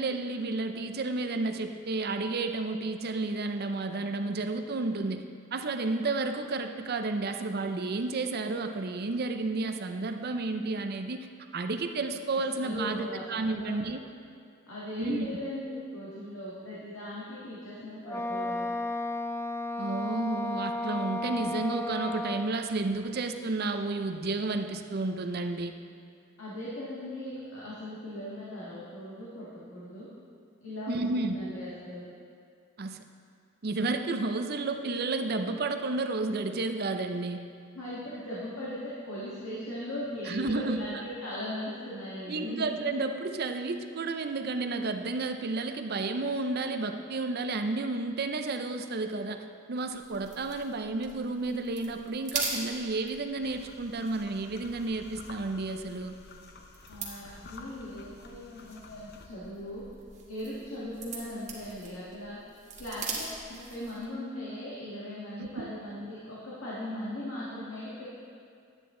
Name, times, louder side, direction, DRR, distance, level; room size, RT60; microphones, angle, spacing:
voice 1, 0.0-5.2 5.5-11.3 11.5-14.0 15.0-15.3 19.8-25.7 30.9-31.4 32.8-33.0 33.6-37.4 40.3-41.0 42.3-56.2 65.4-65.7, right 3 dB, 50° right, 7 dB, 0.6 m, -31 dB
voice 2, 12.3-13.8 14.7-18.7 26.4-30.1 30.6-32.1 37.7-42.7 56.9-59.8 60.3-62.4 62.8-68.1, left 1 dB, 75° left, -8 dB, 1.9 m, -39 dB
Wind instrument woodwind instrument, 18.1-22.6, left 2 dB, 10° left, 0.3 m, -33 dB
sound 1, 49.8-64.1, right 4 dB, 35° right, 1.6 m, -42 dB
sound 2, 53.4-59.3, left 3 dB, 50° left, 0.7 m, -51 dB
11.0 x 8.9 x 3.8 m, 2.3 s
head